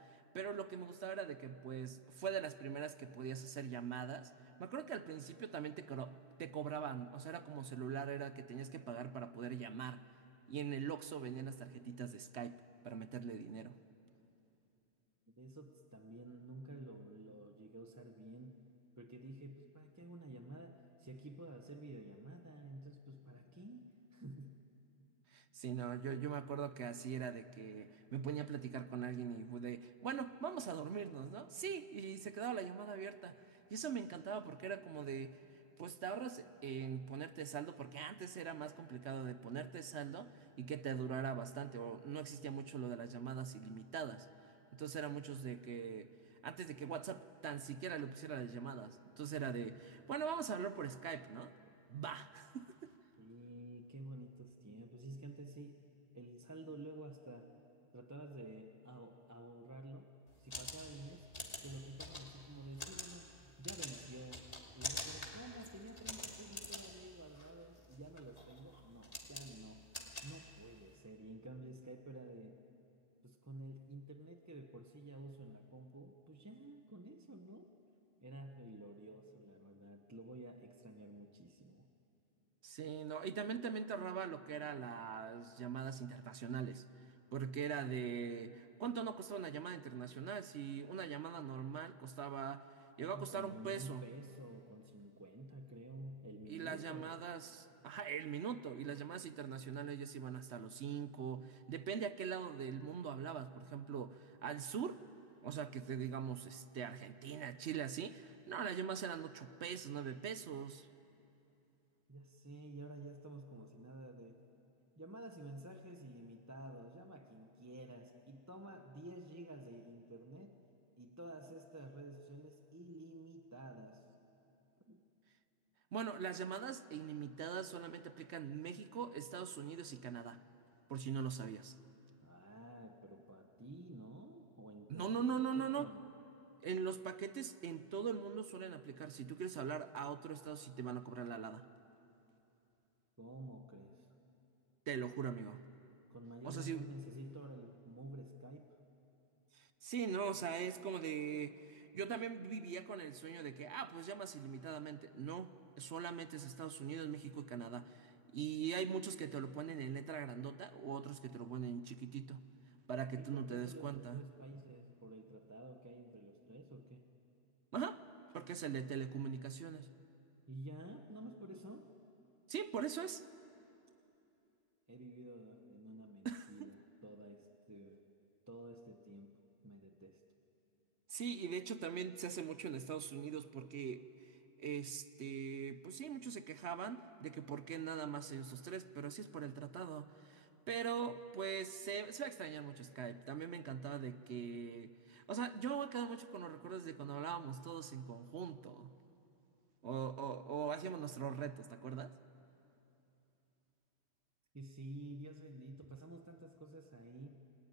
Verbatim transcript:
Pero lo que me gustaba era de que, pues, fue de las primeras que podías hacer llamadas. Me acuerdo que al principio también te, cro- te cobraban, o sea, era como celular, era que tenías que pagar para poder llamar. Y en el Oxxo vendían las tarjetitas de Skype para meterle dinero. De eso pues, también nunca lo, lo llegué a usar bien, porque dije, pues ¿para qué hago una llamada? Si aquí puedo hacer videollamada, entonces pues ¿para qué? Sí, no, yo, yo me acuerdo que así era de que me ponía a platicar con alguien y fue de, bueno, vamos a dormirnos, ¿no? Sí, y se quedaba la llamada abierta. Y eso me encantaba porque era como de, pues te ahorras en ponerte saldo, porque antes era más complicado de ponerte saldo y que te durara bastante, o no existía mucho lo de las llamadas ilimitadas. Entonces era muchos de que, antes de que WhatsApp tan siquiera le pusiera las llamadas. Entonces era de, bueno, vamos a hablar por Skype, ¿no? Va. Sí, qué bonitos tiempos. Y es que antes sí, el saldo luego hasta tratabas de ahor- ahorrarlo. Si pasaba el mes, te lo quitaban así como de, sí, bueno, ya venció. Y yo, pero ¿cómo? Tenía treinta pesos ahí guardados y ya no los tengo. No, ya no. No puede ser. Y en cambio Skype era de, pues con el internet que de por sí ya uso en la compu, pues ya con eso, ¿no? Era glorioso, la verdad. Lo voy a extrañar muchísimo. Sí, no, y también, también te ahorraba lo que eran las llamadas internacionales, porque era de, ¿cuánto no costaba una llamada internacional? Si una llamada normal costaba, llegó a costar un Como un peso, peso con cincuenta, creo, el y las minuto. llamadas, ajá, el minuto, y las llamadas internacionales ya se iban hasta los cinco, depende a qué lado del mundo hablabas, por ejemplo, al sur, o sea, que te digamos, este, Argentina, Chile, así, no, las llamadas eran ocho pesos, nueve pesos. Ya sé, y ahora ya estamos como si nada de llamadas y mensajes ilimitados, llama a quien quieras y toma diez gigas de internet y todas estas redes sociales ilimitadas. Bueno, las llamadas ilimitadas solamente aplican en México, Estados Unidos y Canadá, por si no lo sabías. Ah, pero para ti, ¿no? O en No, no, tu no, no, no, paquete. no. En los paquetes en todo el mundo suelen aplicar. Si tú quieres hablar a otro estado, sí te van a cobrar la alada. ¿Cómo crees? Te lo juro, amigo. Con O mayor sea, razón sí. necesito el mugre Skype. Sí, no, o sea, es como de... Yo también vivía con el sueño de que, ah, pues llamas ilimitadamente. No, solamente es Estados Unidos, México y Canadá. Y hay muchos que te lo ponen en letra grandota u otros que te lo ponen en chiquitito, para que ¿Y tú no por te qué des solo esos tres cuenta. países? ¿Por el tratado que hay entre los tres o qué? Ajá, porque es el de telecomunicaciones. ¿Y ya? ¿Nada más por eso? Sí, por eso es. He vivido en una mentira toda este, todo este tiempo. Me detesto. Sí, y de hecho también se hace mucho en Estados Unidos porque, este, pues sí, muchos se quejaban de que por qué nada más en esos tres, pero sí es por el tratado. Pero pues se, se va a extrañar mucho Skype. También me encantaba de que, o sea, yo me quedo mucho con los recuerdos de cuando hablábamos todos en conjunto o, o, o hacíamos nuestros retos, ¿te acuerdas? Y sí, Dios bendito, pasamos tantas cosas ahí.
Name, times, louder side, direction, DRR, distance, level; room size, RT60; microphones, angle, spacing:
voice 1, 0.1-4.3 4.6-10.0 10.5-12.5 12.8-13.8 25.3-35.4 35.8-44.3 44.7-46.1 46.4-51.5 51.9-52.9 82.6-86.8 87.3-92.7 93.0-94.1 96.5-105.0 105.4-110.9 125.9-130.4 130.9-131.8 134.9-135.9 136.6-141.7 144.9-145.6 146.4-146.8 149.5-162.4 162.9-164.2 167.7-168.0 168.3-169.9 172.5-173.2 176.2-176.7 181.1-184.3 184.6-198.9 199.8-202.1, right 7 dB, 75° right, 12 dB, 1.0 m, -42 dB
voice 2, 15.3-18.6 19.0-24.6 53.2-55.8 56.1-57.5 57.9-60.1 60.4-61.3 61.6-64.5 64.7-69.8 70.2-72.6 73.2-77.7 78.2-81.9 93.1-97.1 112.1-114.4 115.0-120.6 121.0-124.2 124.9-125.0 132.2-136.0 143.2-144.1 146.1-148.8 163.2-167.1 170.5-171.9 174.9-178.0 178.5-180.2 204.5-207.4, right 1 dB, 15° right, 5 dB, 1.0 m, -51 dB
sound 1, 60.3-70.9, left 1 dB, 35° left, 2.8 m, -47 dB
29.5 x 20.0 x 9.4 m, 2.9 s
omnidirectional pair, 1.1 m